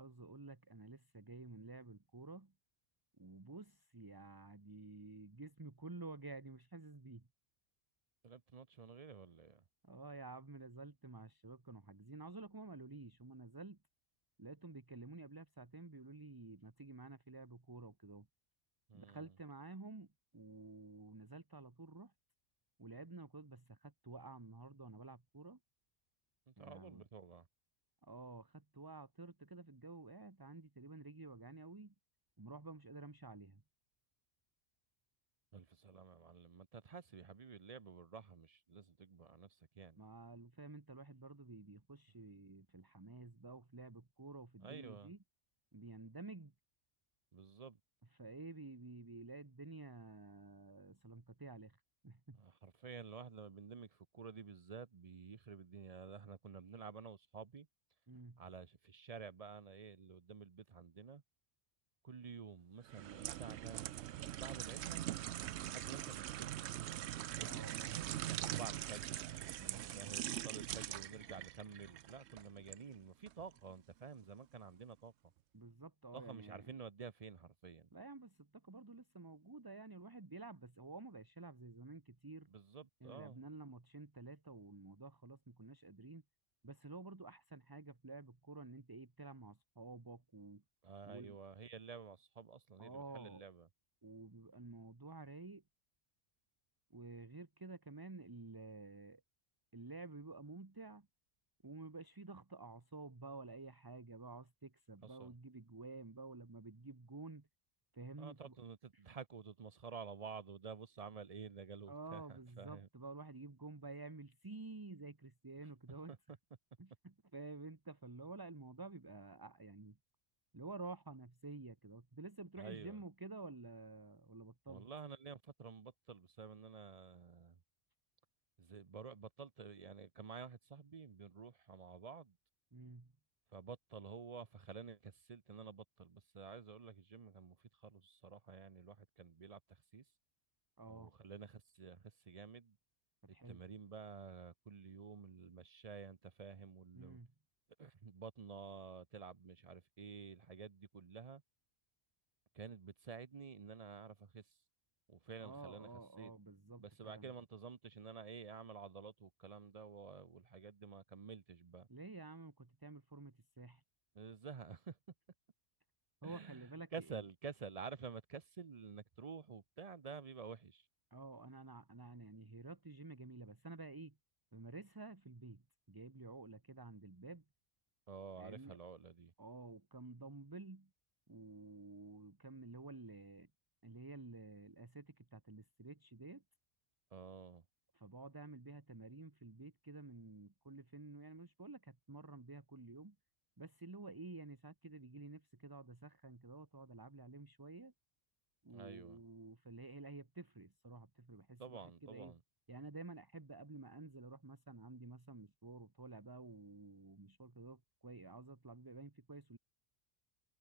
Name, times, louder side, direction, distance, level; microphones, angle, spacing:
voice 1, 0.0-2.5 3.2-7.3 9.8-13.8 14.4-18.3 18.9-20.1 20.3-22.1 22.8-25.6 26.6-27.1 28.0-31.9 32.4-33.6 40.0-45.2 45.7-46.5 48.1-51.8 52.0-52.4 58.1-58.4 67.4-68.1 69.6-70.1 75.5-76.7 77.9-82.5 83.0-86.2 86.6-90.6 91.0-91.4 92.8-93.4 94.0-95.6 96.9-99.2 99.7-101.1 101.6-107.5 107.9-108.6 108.9-109.0 111.9-116.1 116.8-120.0 120.5-124.9 132.7-133.1 140.8-141.1 143.2-143.6 146.9-147.3 155.4-157.3 161.9-163.8 166.2-167.2 171.1-174.2 174.5-175.6 175.9-177.4 178.4-178.8 179.4-180.9 181.3-183.5 183.8-186.4 187.9-193.2 193.6-197.9 198.6-202.4 202.7-209.6, right 3 dB, 20° right, 1.1 m, -51 dB
voice 2, 8.2-9.6 18.9-19.3 26.5-27.5 35.5-39.5 39.7-40.0 44.6-45.1 47.3-47.8 52.4-57.7 58.4-61.2 62.0-65.1 65.6-67.5 68.4-69.2 69.9-75.1 76.1-77.9 82.5-83.4 90.8-93.7 105.0-105.3 108.1-112.9 116.1-116.2 122.6-123.0 124.7-127.6 128.6-132.4 133.5-137.6 137.8-140.0 140.9-142.8 143.5-147.2 147.8-151.4 152.5-154.4 155.1-155.9 156.2-156.3 156.8-161.9 164.1-165.0 166.2-166.7 166.9-170.8 178.1-179.3 187.1-187.6 198.7-199.2 201.6-202.4, right 6 dB, 40° right, 0.7 m, -51 dB
sound 1, 62.9-72.8 73.3-73.4, right 13 dB, 80° right, 0.9 m, -42 dB
omnidirectional pair, 1.1 m